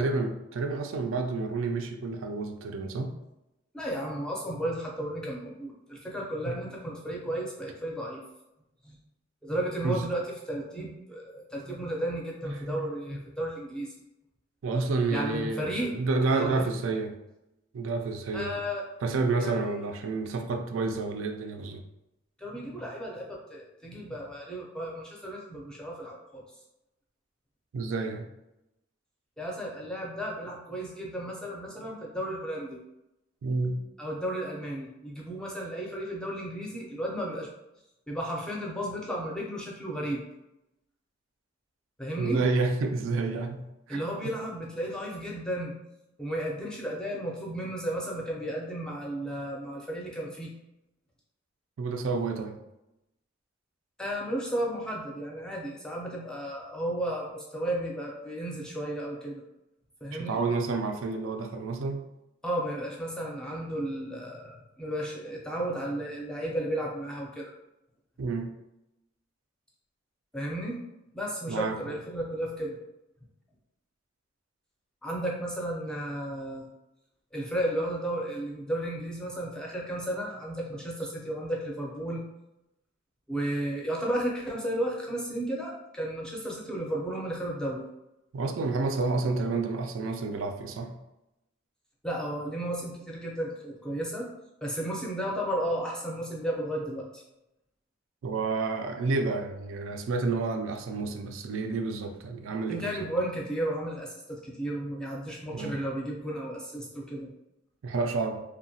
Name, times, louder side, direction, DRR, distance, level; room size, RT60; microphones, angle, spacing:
voice 1, 0.0-3.1 6.5-6.6 9.8-10.0 14.6-17.2 17.7-18.5 19.0-21.8 27.7-28.3 33.4-33.8 42.2-44.0 51.8-52.6 60.2-62.0 68.2-68.5 71.5-72.0 88.3-91.0 98.2-103.0 105.5-105.8 107.8-108.4, right 3 dB, 80° right, 5 dB, 0.3 m, -29 dB
voice 2, 3.7-8.2 8.8-9.0 9.4-13.9 15.1-15.9 16.4-16.7 18.3-18.8 19.4-19.8 22.4-26.4 29.4-32.8 34.0-37.5 38.1-40.2 42.0-42.4 43.9-45.7 46.2-50.5 54.0-59.4 60.0-60.4 62.4-67.5 70.3-70.8 71.1-72.8 75.0-76.7 77.3-82.2 83.3-87.8 92.0-94.3 94.6-97.2 102.7-107.3, right 1 dB, 5° left, -3 dB, 0.4 m, -33 dB
2.9 x 2.1 x 2.6 m, 0.90 s
head